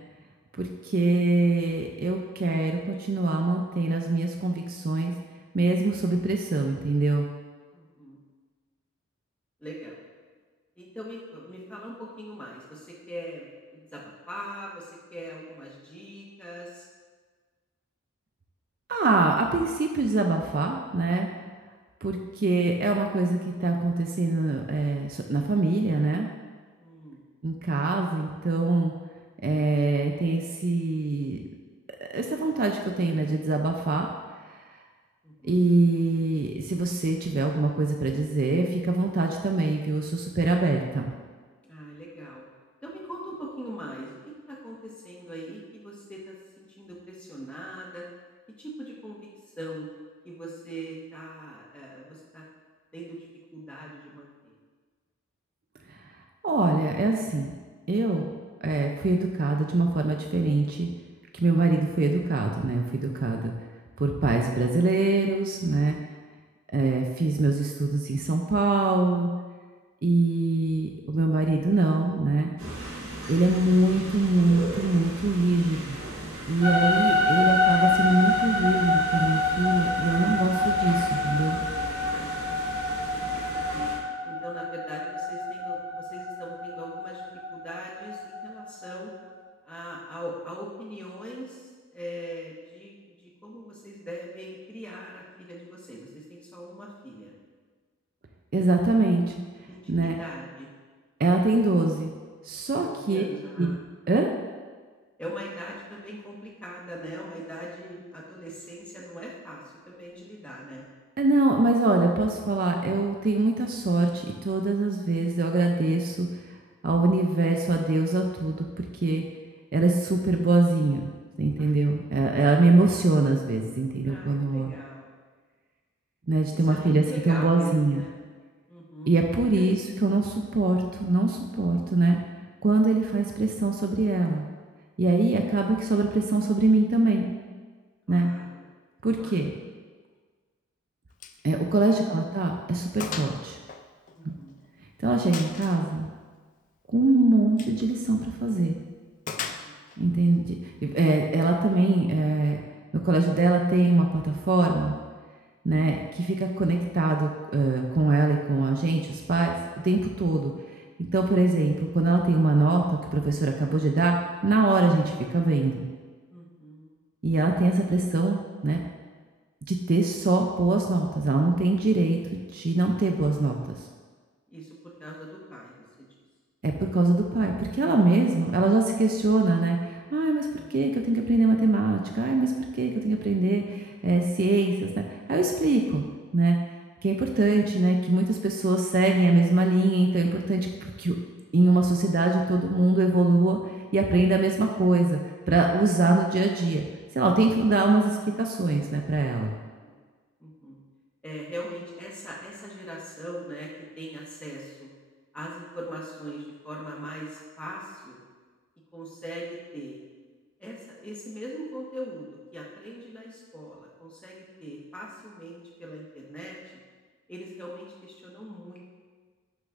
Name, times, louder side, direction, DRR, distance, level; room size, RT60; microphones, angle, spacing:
voice 1, 0.6-5.1 5.5-7.3 18.9-21.3 22.0-26.3 27.4-28.9 29.4-31.4 32.1-34.1 35.5-41.1 56.4-57.5 57.9-58.3 58.6-60.9 61.3-63.5 64.0-66.0 66.7-69.3 70.0-72.5 73.3-76.0 76.5-81.6 98.5-99.3 99.9-100.2 101.2-102.1 102.5-103.2 103.6-103.7 104.1-104.3 111.2-116.3 116.8-119.2 119.7-121.1 121.4-124.7 126.3-128.0 129.1-132.2 132.6-134.4 135.0-137.3 138.1-138.3 139.0-139.5 141.4-143.6 144.2-144.3 145.0-146.1 146.9-148.8 150.0-152.6 152.9-154.9 155.6-159.6 159.8-160.5 161.1-164.2 164.4-165.9 167.2-168.8 169.7-173.8 176.6-180.5 180.7-186.0 186.3-186.6 187.0-190.7 191.0-191.2 191.5-193.6 193.9-195.2 195.5-196.8 197.2-199.5, right 2 dB, 45° right, 3 dB, 0.4 m, -23 dB
voice 2, 7.7-8.2 9.6-10.0 10.8-16.8 26.8-27.2 35.2-35.6 41.6-42.4 42.8-48.1 48.6-49.3 49.6-49.9 50.2-52.4 52.9-53.3 53.5-54.6 63.3-63.7 83.1-83.9 84.2-89.1 89.6-97.3 99.7-100.7 102.8-103.8 105.2-110.8 121.6-121.8 124.0-125.1 126.5-128.1 128.7-129.1 129.5-129.8 138.1-138.7 139.2-139.5 141.8-142.0 143.1-143.2 144.2-144.5 149.3-149.8 166.3-166.9 174.5-176.1 180.5-180.7 199.5-200.0 200.4-200.8 201.2-204.9 205.3-208.2 208.9-210.0 210.6-216.6 217.3-218.8, equal, 5° left, -4 dB, 1.3 m, -41 dB
sound 1, 72.6-84.0, right 1 dB, 85° right, 2.1 m, -37 dB
sound 2, 76.6-88.9, left 1 dB, 30° right, 2.1 m, -26 dB
Gunshot gunfire, 141.2-141.4 141.7-141.9 142.3-142.4 143.0-143.4 143.7-144.7 145.3-145.8 147.5-147.8 149.3-150.0, left 6 dB, 40° left, 0.4 m, -36 dB
11.0 x 6.5 x 2.5 m, 1.5 s
head